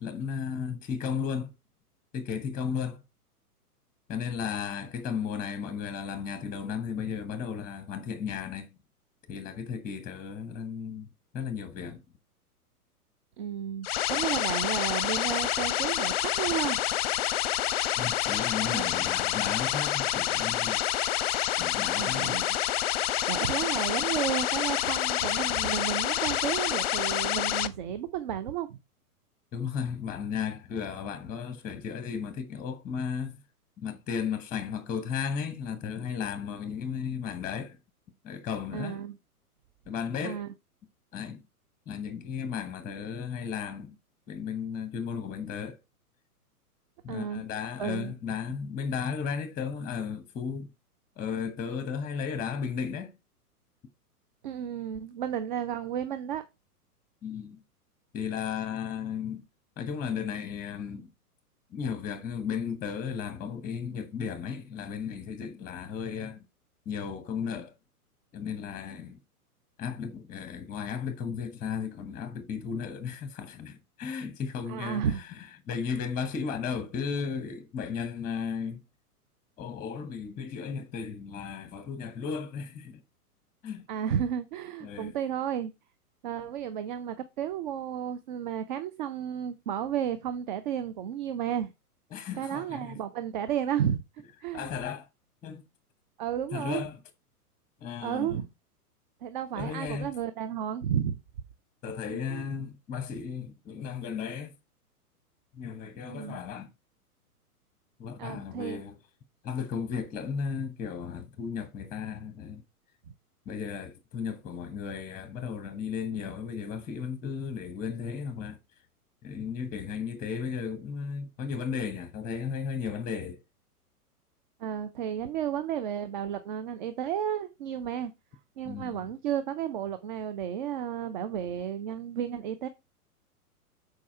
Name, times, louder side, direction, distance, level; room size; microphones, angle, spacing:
voice 1, 0.0-1.5 2.1-3.0 4.1-8.7 9.3-11.1 11.3-12.0 18.0-20.8 21.6-22.3 29.5-33.4 33.8-37.8 38.2-39.0 39.9-40.4 41.1-41.4 41.9-43.9 44.3-45.8 47.0-50.7 51.2-53.1 57.2-57.6 58.1-59.4 59.8-61.1 61.7-66.4 66.8-67.7 68.3-69.2 69.8-75.0 75.7-78.8 79.6-83.0 83.6-83.9 84.8-85.1 92.1-93.0 94.5-95.1 95.4-95.6 96.5-97.0 97.8-98.4 99.5-100.1 101.8-104.5 105.5-106.7 108.0-109.0 109.4-112.6 113.5-118.6 119.2-123.4 128.6-129.1, left 6 dB, 20° left, 1.2 m, -35 dB
voice 2, 13.4-16.8 18.6-19.0 22.0-22.6 23.3-28.8 38.7-39.2 40.2-40.5 47.1-47.4 47.8-48.1 54.4-56.4 74.7-75.2 83.9-85.7 86.2-91.7 92.3-94.0 94.4-94.8 96.2-96.9 98.0-98.5 99.2-101.2 102.3-102.4 106.1-106.4 108.2-108.8 124.6-128.1 128.6-132.7, right 9 dB, 35° right, 0.5 m, -32 dB
sound 1, 13.8-27.7, left 12 dB, 40° left, 0.7 m, -28 dB
7.5 x 4.8 x 4.4 m
figure-of-eight pair, 110°, 46 cm